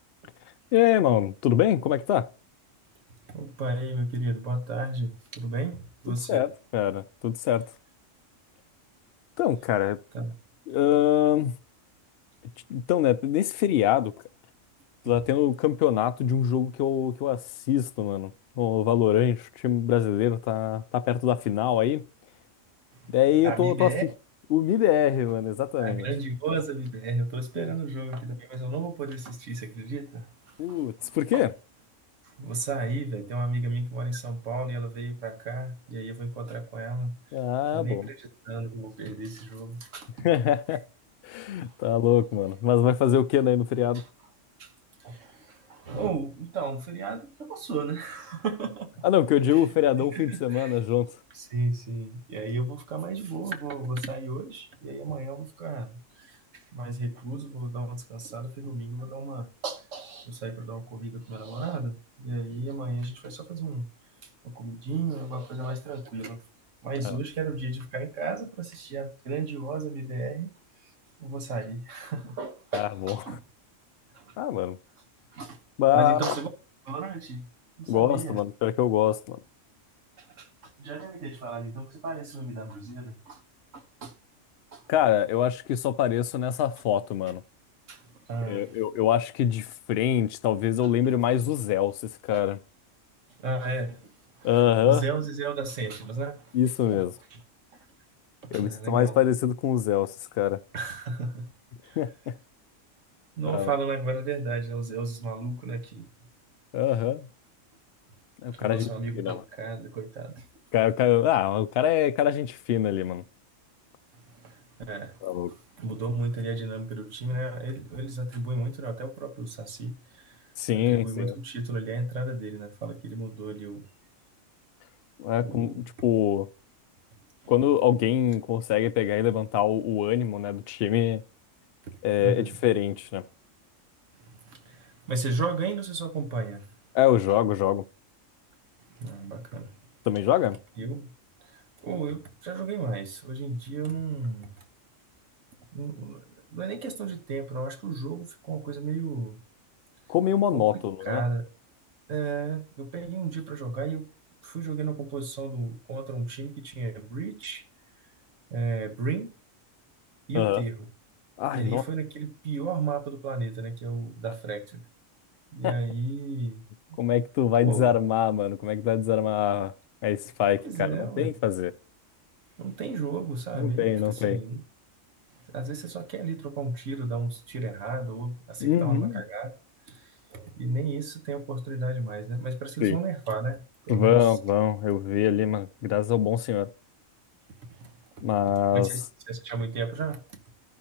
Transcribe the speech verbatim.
E aí, mano, tudo bem? Como é que tá? Opa, e aí, meu querido, boa tarde, tudo bem? Tudo Você? certo, cara, tudo certo. Então, cara, Tá. ahn, então, né, nesse feriado, cara, tá tendo o campeonato de um jogo que eu, que eu assisto, mano. O Valorant, o time brasileiro tá, tá perto da final aí. Daí eu A tô, tô afim. M B R, O M I B R, mano, a exatamente. grandiosa M B R, eu tô esperando o jogo aqui também, mas eu não vou poder assistir, você acredita? Putz, por quê? Vou sair, velho, tem uma amiga minha que mora em São Paulo e ela veio pra cá, e aí eu vou encontrar com ela. Tô Ah, nem bom. acreditando que eu vou perder esse jogo. Tá louco, mano. Mas vai fazer o quê daí no feriado? Ou, então, o feriado já passou, né? Ah, não, que eu digo feriadão, fim de semana junto. Sim, sim. E aí eu vou ficar mais de boa, vou, vou sair hoje, e aí amanhã eu vou ficar mais recluso, vou dar uma descansada, porque domingo eu vou dar uma. Vou sair pra dar uma corrida com minha namorada, e aí amanhã a gente vai só fazer um, uma comidinha, uma coisa mais tranquila. Mas Ah, hoje, que era o dia de ficar em casa pra assistir a grandiosa B B R, eu vou sair. ah, bom. Ah, mano. Mas então Bah, você gosta de Valorant? Não gosto, sabia. mano. Pior que eu gosto, mano. Já deve ter te falado então que você parece um MWZ. Cara, eu acho que só apareço nessa foto, mano. Ah, Eu, eu, eu acho que de frente, talvez eu lembre mais do Zelce, esse cara. ah, é. Os Aham, Elzes e Zelda Sentinels, né? isso mesmo. Eu me É, sinto mais legal. parecido com o Zelce, esse cara. Não Ah, falando agora a verdade, né? Os Elzes malucos, né? Que Aham. É o o cara é nosso gente amigo dá fina. uma casa, coitado. O cara, o cara- ah, o cara é cara gente fina ali, mano. É. Tá louco. Mudou muito ali a dinâmica do time, né? Ele- Eles atribuem muito, né? Até o próprio Saci Sim, atribui muito sim. o título ali à entrada dele, né? Fala que ele mudou ali o, É como, o... tipo, quando alguém consegue pegar e levantar o, o ânimo, né, do time, é, é Uhum. diferente, né? Mas você joga ainda ou você só acompanha? É, eu jogo, jogo. Ah, bacana. Também joga? Eu, pô, eu já joguei mais. Hoje em dia eu não, não. Não é nem questão de tempo, não. Acho que o jogo ficou uma coisa meio Ficou meio monótono, né? complicada. É, eu peguei um dia pra jogar e eu fui jogando a composição do, contra um time que tinha Breach, é, Brim e Aham. Aterro. E Ai, aí foi nossa, naquele pior mapa do planeta, né? Que é o da Fracture. E aí. como é que tu vai Pô, desarmar, mano? Como é que tu vai desarmar a Spike, pois cara? é, Não tem o ué, que fazer. não tem jogo, Não sabe? tem, Tipo não tem. assim, às vezes você só quer ali trocar um tiro, dar uns tiro errado, ou acertar uma numa Uhum. cagada. E nem isso tem oportunidade mais, né? Mas parece que eles vão Sim. nerfar, né? Pelo Vão, menos. vão. Eu vi ali, mano. Graças ao bom senhor. Mas você, Mas, você assistiu há muito tempo já?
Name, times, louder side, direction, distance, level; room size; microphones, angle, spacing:
voice 1, 0.7-2.3 6.1-7.7 9.4-10.0 10.7-11.5 12.7-14.1 15.1-17.4 17.7-18.3 18.6-22.0 23.1-23.9 24.5-26.1 27.6-27.7 30.6-31.5 37.3-38.1 40.2-40.8 41.2-44.0 49.0-51.1 67.0-67.2 72.7-73.2 74.4-74.8 75.8-76.3 77.9-79.4 84.9-87.4 88.5-92.0 92.2-92.6 94.4-95.1 96.5-97.1 98.5-100.6 102.0-102.3 103.5-103.7 106.7-107.3 108.4-108.9 109.2-109.4 110.7-113.2 115.2-115.5 120.6-121.4 125.2-126.5 127.5-131.2 132.0-133.2 136.9-137.8 140.1-140.6 150.1-151.2 160.3-160.6 161.4-161.8 165.6-165.7 167.0-169.7 170.0-171.7 173.6-174.4 178.6-179.2 182.8-183.0 183.9-186.7 188.2-188.9, left 11 dB, 65° left, 0.6 m, -24 dB
voice 2, 3.3-6.5 10.1-10.4 23.0-23.2 23.4-24.0 25.8-31.4 32.2-37.4 37.7-40.3 41.7-41.8 43.9-44.1 44.6-44.7 45.0-49.1 49.5-49.6 50.0-50.8 51.3-63.9 64.4-66.4 66.8-70.5 70.8-70.9 71.2-73.4 74.1-74.4 75.3-75.6 75.9-76.5 76.8-77.5 77.8-78.4 80.2-83.4 83.7-84.1 84.7-84.8 87.9-88.7 92.3-92.5 93.4-94.1 94.4-96.6 96.9-97.0 97.3-97.4 98.4-99.2 100.7-101.5 101.8-102.0 103.4-106.1 108.5-110.4 114.4-115.2 115.5-120.5 120.7-123.9 125.4-125.9 131.8-131.9 132.2-132.6 134.2-136.7 138.9-139.8 140.8-141.1 141.4-144.6 145.7-146.2 146.5-149.4 150.5-151.4 152.1-154.1 154.4-157.6 158.5-159.3 160.3-160.9 161.5-164.8 165.5-166.6 166.9-167.0 167.6-168.0 170.6-171.4 172.6-174.6 175.5-179.5 179.9-184.3 187.7-187.9 188.7-190.2, right 3 dB, 70° right, 1.6 m, -33 dB
14.0 x 5.6 x 2.9 m
omnidirectional pair, 1.4 m